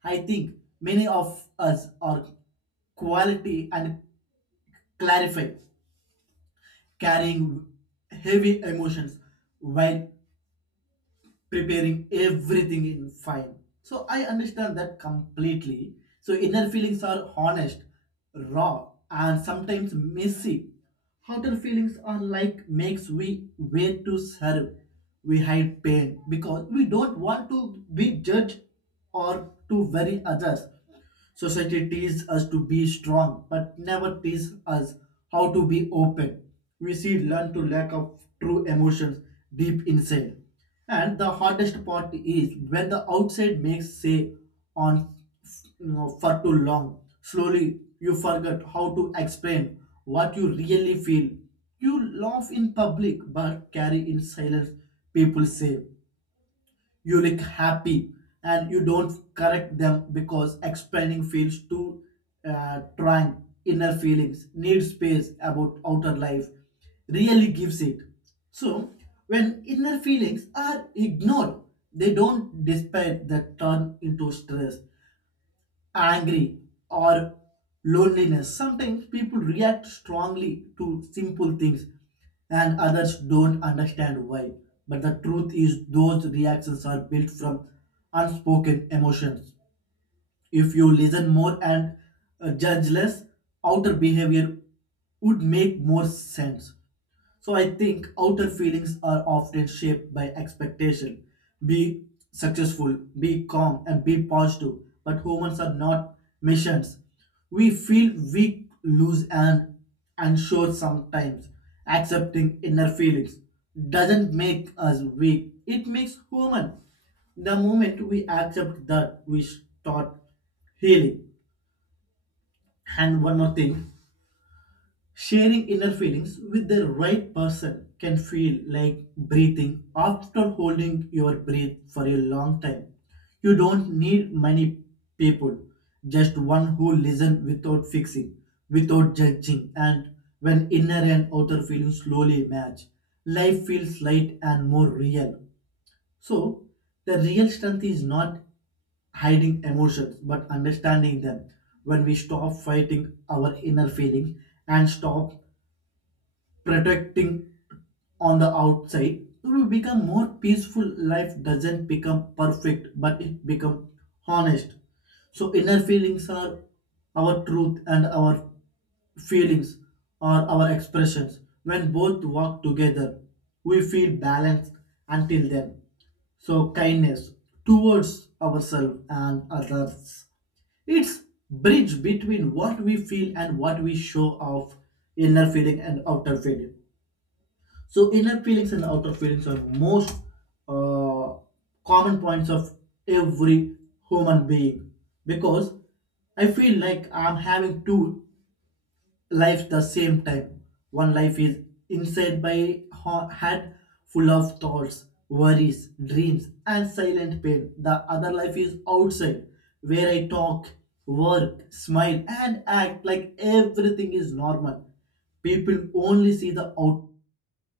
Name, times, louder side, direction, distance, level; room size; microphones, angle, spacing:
voice 1, 0.0-0.5 0.8-2.3 3.0-3.9 5.0-5.5 7.0-7.6 8.1-9.1 9.6-10.0 11.5-13.5 13.9-15.9 16.3-17.7 18.3-20.6 21.2-24.7 25.2-28.6 29.1-30.6 31.4-34.9 35.3-36.3 36.8-38.1 38.4-39.2 39.5-40.3 40.9-44.3 44.8-45.1 45.8-46.9 47.2-47.7 48.0-49.7 50.1-51.3 51.8-54.7 55.1-55.8 57.0-58.1 58.4-61.9 62.4-63.4 63.7-66.5 67.1-68.0 68.5-68.9 69.3-71.6 71.9-74.7 75.9-76.5 76.9-77.3 77.8-81.8 82.5-84.5 84.9-87.6 88.1-89.4 90.5-91.9 92.4-93.2 93.6-94.5 95.2-96.7 97.5-101.1 101.6-101.9 102.3-104.8 105.1-106.1 106.4-106.9 107.5-108.6 108.8-109.7 110.2-111.4 111.9-113.3 113.8-115.4 115.7-116.7 117.4-119.6 119.8-120.1 120.8-121.2 122.9-123.8 125.2-132.8 133.4-134.7 135.2-135.6 136.0-138.3 138.7-140.0 140.4-142.7 143.3-145.3 146.2-146.5 147.1-148.4 149.1-151.4 151.8-154.3 154.7-155.3 156.7-157.4 158.2-163.8 164.3-164.7 165.3-166.6 167.1-168.5 169.2-169.7 170.2-171.3 171.6-173.1 173.6-174.7 175.1-175.7 176.4-177.3 177.7-180.2 180.9-181.2 181.5-184.7 185.2-186.7 187.9-190.2 190.7-191.4 191.8-192.7 193.1-193.7 194.1-194.8 195.3-195.7 196.4-198.2 199.3-200.5 200.9-201.6 201.9-203.7 204.1-205.0 205.3-209.4 209.8-210.6 211.1-214.8 215.4-217.0, right 2 dB, 25° right, 0.8 m, -23 dB
2.4 x 2.2 x 2.4 m
cardioid pair, 145°, 44 cm